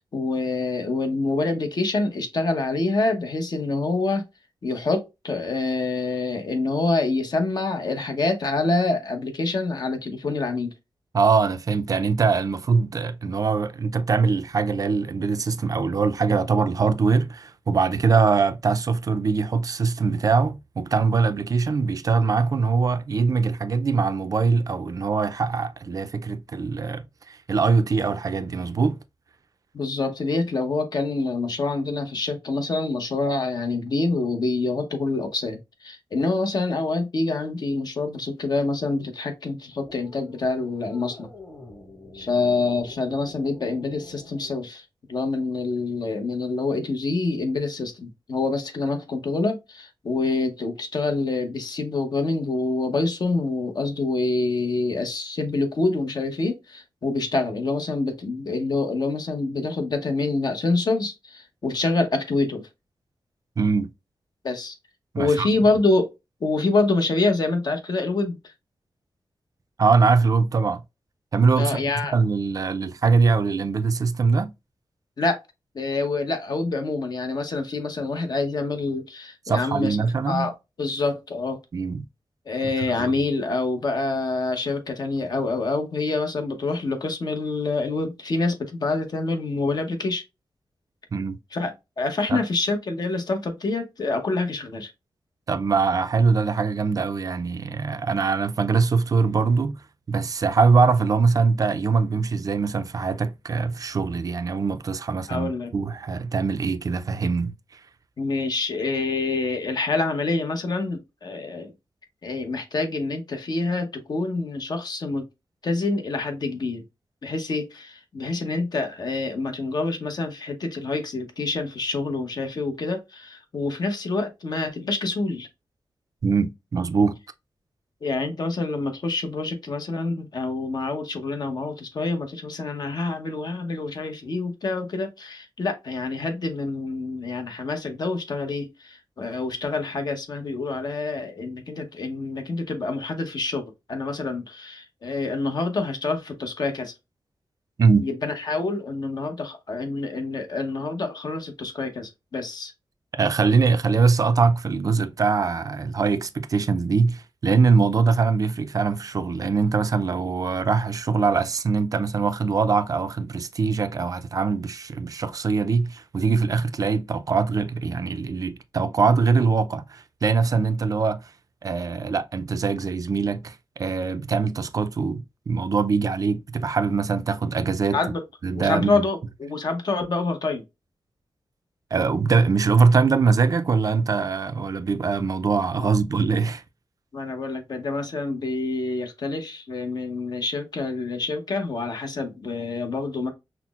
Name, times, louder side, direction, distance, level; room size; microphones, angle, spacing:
voice 1, 0.0-4.2 4.6-10.7 29.7-41.3 42.1-62.7 64.4-64.8 65.2-66.1 66.4-68.5 71.6-72.1 75.2-75.4 75.7-80.0 80.3-81.6 82.5-90.2 91.5-94.9 105.3-105.7 108.2-111.7 112.2-115.3 115.6-116.8 117.2-125.5 128.0-146.9 148.0-152.7 177.9-178.2 178.5-180.6 185.8-185.9 187.1-193.3, left 3 dB, 55° left, 0.8 m, -26 dB
voice 2, 11.1-29.0 63.6-63.9 65.1-65.5 69.8-70.8 71.3-74.5 79.5-80.5 81.7-82.0 83.0-83.1 91.1-91.4 92.3-92.4 95.5-99.8 100.1-107.8 126.2-127.2 147.8-148.1 153.1-171.3 171.6-178.0 178.4-179.1 181.9-186.6, right 4 dB, 45° right, 0.4 m, -22 dB
sound 1, 39.8-44.6, left 2 dB, 30° left, 1.4 m, -46 dB
5.7 x 2.0 x 2.3 m
wide cardioid pair, 135°, 8 cm